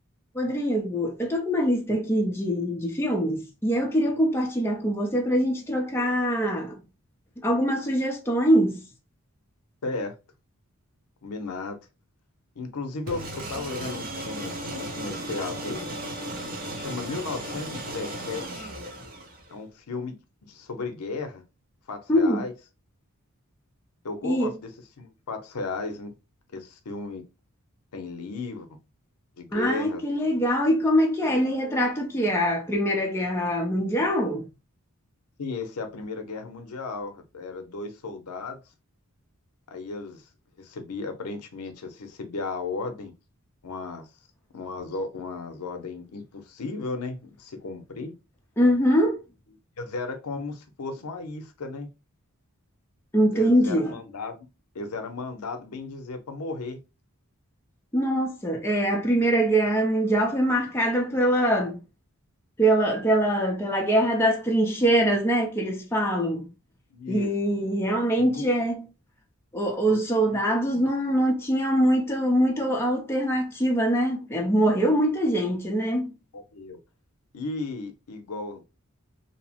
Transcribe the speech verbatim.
Rodrigo, eu tô com uma lista aqui de, de filmes e aí eu queria compartilhar com você para a gente trocar algumas sugestões. Certo, combinado. Inclusive, eu, eu tava vendo um filme que eu comecei a ver, chama mil novecentos e dezessete. É um filme de- sobre guerra, fatos Hum, reais. Eu gosto e, desses filmes de fatos reais, hein? Que esses filmes tem livro de ai, que guerra. legal! E como é que é? Ele retrata o quê? A Primeira Guerra Mundial? Sim, esse é a Primeira Guerra Mundial. Era dois soldados, aí eles recebiam, aparentemente, eles recebiam a ordem, umas, umas, o- umas ordens impossível, né, de se cumprir. Uhum, Eles era como se fosse uma isca, né? Eles entendi. eram mandados, eles eram mandados, bem dizer, para morrer. Nossa, é, a Primeira Guerra Mundial foi marcada pela, pela, pela, pela Guerra das Trincheiras, né? Que eles falam. Isso. E realmente Inclu- é. o- Os soldados não, não tinham muito, muita alternativa, né? É, morreu muita gente, né? Morreu. E igual.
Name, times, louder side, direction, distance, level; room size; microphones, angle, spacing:
voice 1, 0.3-6.8 7.4-8.8 22.1-22.4 24.2-24.5 29.5-34.5 48.6-49.2 53.1-54.0 57.9-61.8 62.6-66.5 67.1-68.9 69.5-76.1, equal, 10° left, 0.5 m, -23 dB
voice 2, 9.8-10.2 11.2-11.8 12.6-15.9 16.7-18.7 19.5-20.2 20.4-21.4 21.9-22.5 24.0-24.7 25.0-26.1 26.5-27.2 27.9-28.7 29.4-30.0 35.4-38.6 39.7-40.2 40.6-43.1 43.6-44.1 44.5-48.1 49.8-51.9 53.3-54.5 54.7-56.8 58.9-59.0 66.9-67.3 68.2-68.5 69.8-70.0 70.3-70.4 76.3-76.8 77.3-78.6, left 3 dB, 85° left, 0.6 m, -35 dB
sound 1, 13.1-19.6, right 1 dB, 40° right, 0.6 m, -35 dB
2.8 x 2.0 x 2.8 m
head